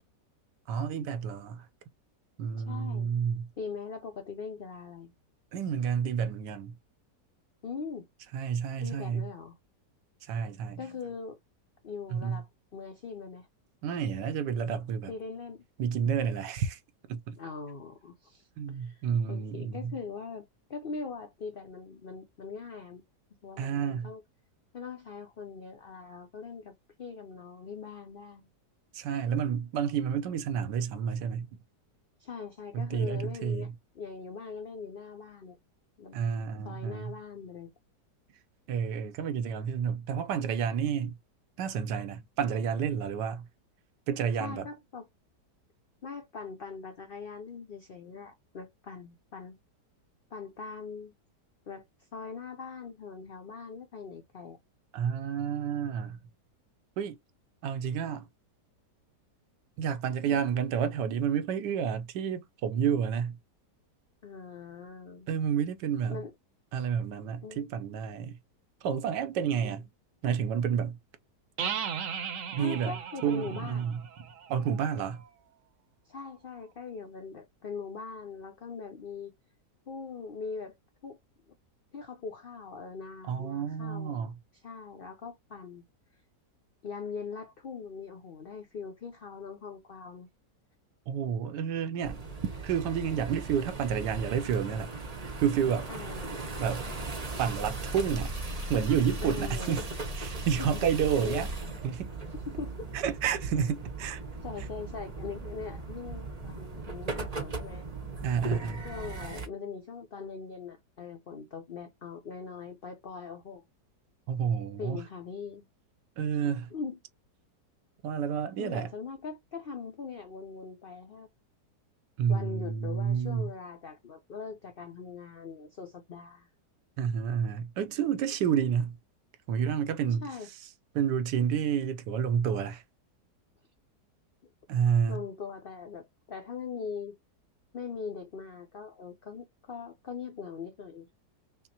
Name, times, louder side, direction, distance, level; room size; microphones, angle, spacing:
voice 1, 0.7-1.7 2.4-3.5 5.5-6.8 8.3-9.3 10.3-10.8 12.1-12.4 13.8-15.1 15.8-16.8 17.1-17.4 18.6-19.9 23.6-24.1 28.9-31.5 32.7-33.7 36.1-37.1 38.7-41.2 41.6-43.5 44.1-44.7 54.9-56.2 57.0-57.2 57.6-58.3 59.8-63.4 65.3-66.2 66.7-68.4 68.8-69.8 70.2-71.0 72.5-73.0 73.2-74.0 74.5-75.2 83.3-84.3 91.1-92.2 92.6-94.9 95.2-95.9 96.6-96.8 97.4-98.3 98.7-99.8 100.2-101.5 101.8-102.1 102.9-104.2 108.2-108.8 114.3-115.0 116.2-116.7 118.0-118.9 122.2-123.5 127.0-129.0 129.5-130.3 130.9-132.8 134.7-135.2, right 7 dB, 85° right, 1.3 m, -30 dB
voice 2, 2.6-3.1 3.6-5.1 7.6-8.1 8.8-9.6 10.8-11.4 11.8-13.5 15.1-15.6 17.4-19.0 19.3-20.4 20.7-23.0 23.4-24.2 24.7-26.7 27.0-28.5 32.2-33.7 33.9-35.6 36.0-36.2 36.6-37.7 44.4-45.1 46.0-49.6 50.3-51.1 51.7-51.8 52.1-54.6 60.3-60.4 64.2-65.3 66.1-66.3 67.4-67.7 69.6-69.8 72.6-73.8 76.1-79.3 79.9-80.7 81.0-81.2 81.9-84.2 84.6-85.8 86.8-90.3 95.9-96.5 99.2-99.8 100.6-100.9 101.2-101.4 102.5-102.9 104.4-107.9 108.4-113.6 114.8-115.7 116.4-117.0 118.6-121.3 122.3-126.5 130.2-130.5 135.1-137.2 137.7-141.1, left 5 dB, 70° left, 0.5 m, -41 dB
sound 1, 71.6-75.2, right 7 dB, 60° right, 0.9 m, -37 dB
Exterior Prius In Stop Away w turn, 92.0-109.5, right 2 dB, 35° right, 0.6 m, -38 dB
5.6 x 2.1 x 2.8 m
omnidirectional pair, 1.8 m